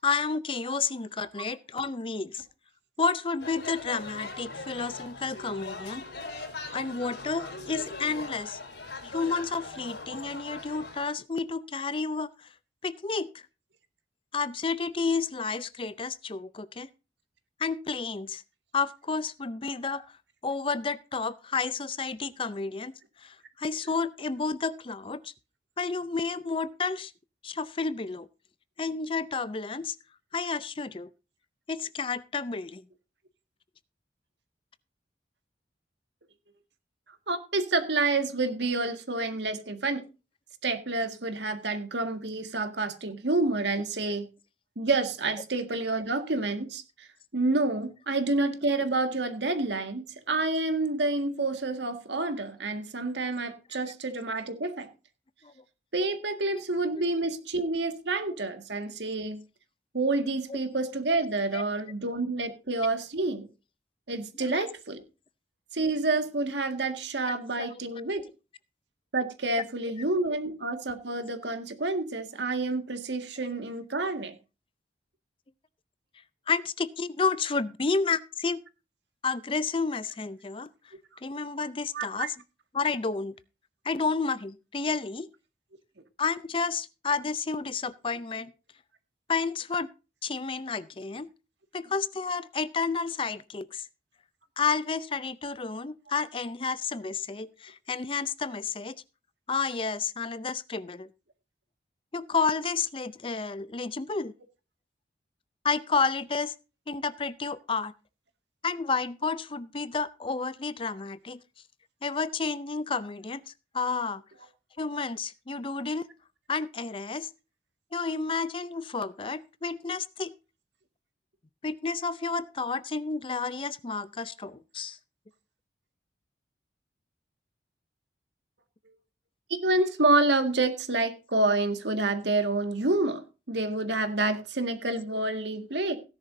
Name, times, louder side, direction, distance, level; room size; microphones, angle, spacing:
voice 1, 0.0-2.4 3.0-6.0 6.7-8.6 9.0-12.5 12.8-13.4 14.3-16.9 17.6-18.4 18.7-20.1 20.4-22.9 23.2-25.3 25.8-27.1 27.4-28.3 28.8-30.0 30.3-31.1 31.7-32.8 53.7-53.9 55.4-55.5 60.5-60.6 61.5-61.6 64.4-64.6 67.6-67.7 76.5-78.6 79.2-80.7 81.2-82.3 82.7-83.4 83.9-85.3 86.2-88.5 89.3-89.9 90.2-91.3 91.7-93.9 94.6-99.0 99.5-101.1 102.1-104.3 105.6-106.5 106.9-107.9 108.6-111.4 112.0-114.2 114.8-116.1 116.5-117.3 117.9-120.3 121.6-125.0 135.1-135.2, left 4 dB, 30° left, 0.5 m, -31 dB
sound 1, 3.4-11.0, left 3 dB, 75° left, 3.9 m, -40 dB
voice 2, 37.3-40.0 40.6-44.3 44.7-47.1 47.3-54.9 55.9-59.4 59.9-63.5 64.1-65.0 65.7-68.2 69.1-74.3 81.9-82.3 129.5-136.0, right 2 dB, 80° right, 1.8 m, -28 dB
16.5 x 10.5 x 2.6 m
head